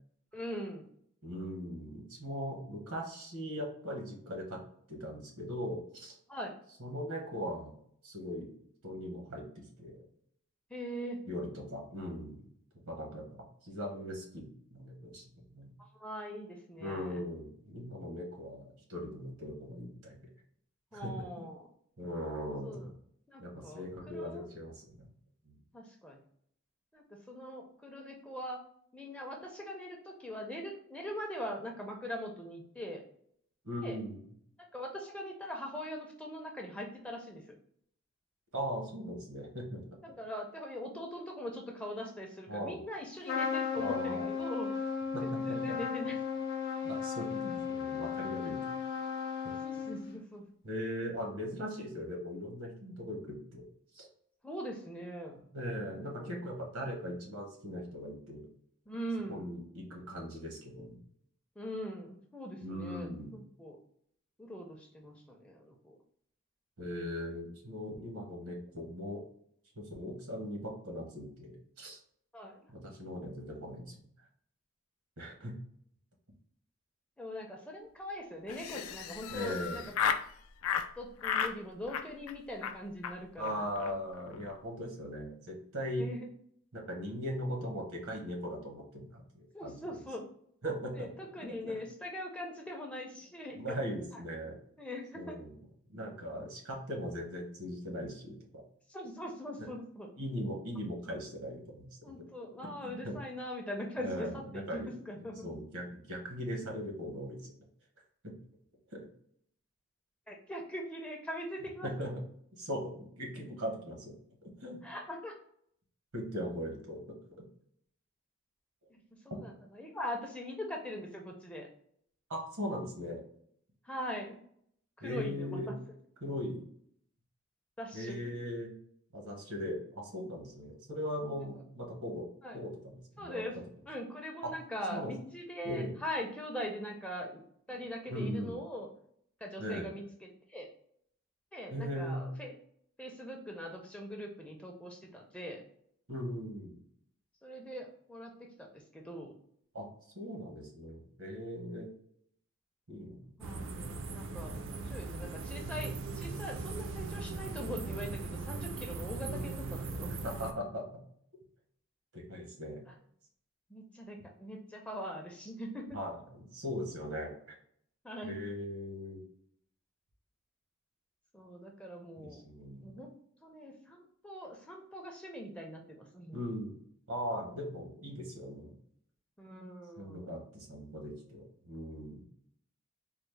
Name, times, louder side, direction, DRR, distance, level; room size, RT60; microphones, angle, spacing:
voice 1, 0.3-0.9 6.3-6.5 10.7-11.2 16.0-17.2 20.9-21.7 22.6-22.9 23.3-24.4 25.7-26.2 26.9-28.6 28.9-33.0 33.8-34.0 34.7-37.4 40.2-44.7 45.1-46.2 49.6-50.5 54.4-55.4 55.9-56.3 58.9-59.5 61.6-63.8 64.4-65.9 72.3-72.7 77.2-79.8 81.0-83.9 85.9-86.3 89.5-90.3 91.0-91.1 91.3-93.6 94.8-95.4 98.9-100.1 102.0-105.5 110.3-112.2 114.8-115.4 118.9-119.0 119.3-121.7 123.9-124.4 125.0-125.8 127.8-128.2 132.4-132.6 133.2-133.6 133.9-137.4 137.7-138.9 139.4-140.7 141.5-142.5 143.0-145.6 147.4-149.3 153.4-160.1 163.7-166.0 168.0-168.4 171.3-172.4 172.8-173.1 173.4-176.4 179.4-180.3, equal, 5° left, 0 dB, 0.4 m, -42 dB
voice 2, 1.2-4.6 4.9-6.2 6.8-7.7 8.0-8.5 8.8-10.0 11.3-12.5 12.9-15.2 15.5-15.7 16.8-20.3 20.9-21.4 22.0-22.9 23.4-25.1 25.4-25.6 33.6-34.2 38.5-39.8 42.5-42.8 43.8-44.3 45.1-45.7 46.8-48.7 50.6-53.7 53.9-54.1 55.5-58.5 59.3-61.0 62.6-63.3 66.8-69.2 69.8-72.0 72.7-74.0 75.2-75.5 79.3-79.8 83.4-86.1 86.7-89.9 90.6-91.1 91.6-91.8 93.5-94.6 95.2-95.5 95.9-98.6 100.2-101.9 102.6-103.2 104.0-107.4 108.2-108.3 108.9-109.1 111.8-112.1 112.5-114.1 114.4-114.8 116.1-117.2 119.3-119.4 122.3-123.2 125.0-125.7 126.2-126.6 127.9-128.7 129.1-132.3 132.5-133.4 134.4-134.5 134.9-135.1 135.6-135.9 138.1-138.6 139.6-139.9 141.7-142.3 146.1-146.8 149.7-149.9 150.1-151.9 152.9-153.3 159.3-159.5 160.2-161.0 162.1-162.8 165.9-167.3 168.2-169.2 172.2-172.9 176.3-176.8 177.1-178.7 180.0-182.2, equal, 85° right, 1 dB, 1.1 m, -39 dB
Trumpet, 43.2-50.2, left 6 dB, 50° left, 0.7 m, -35 dB
Laughter, 78.5-80.3 80.6-80.9 81.2-81.6 81.9-82.3 82.6-82.8 83.0-83.1 83.4-83.5 83.8-83.9 84.2-84.5, left 7 dB, 80° left, 0.3 m, -34 dB
sound 1, 153.4-160.5, right 3 dB, 65° right, 0.4 m, -39 dB
3.9 x 2.0 x 3.2 m, 0.66 s
head